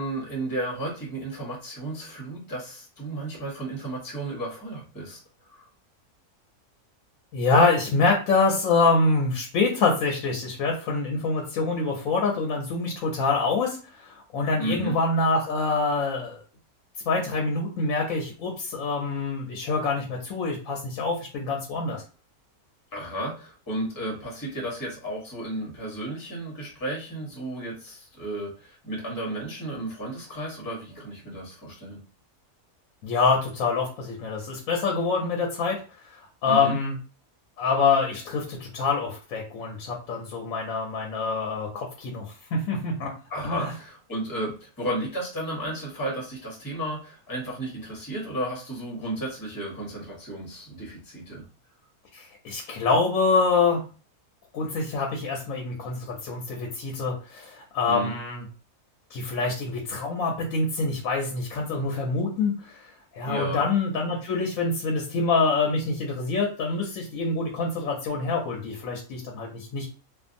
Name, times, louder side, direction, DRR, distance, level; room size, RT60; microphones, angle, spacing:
voice 1, 0.0-5.2 5.5-5.7 14.6-15.0 22.9-32.0 36.4-36.8 43.3-51.4 57.9-58.1 63.2-63.7, right 1 dB, 15° left, -3 dB, 0.8 m, -33 dB
voice 2, 7.3-16.4 17.1-22.0 33.0-35.8 36.0-37.0 37.6-43.1 43.4-43.7 52.1-53.8 54.5-58.4 59.1-69.9, left 4 dB, 70° left, 1 dB, 0.9 m, -26 dB
2.6 x 2.5 x 2.5 m, 0.37 s
omnidirectional pair, 1.6 m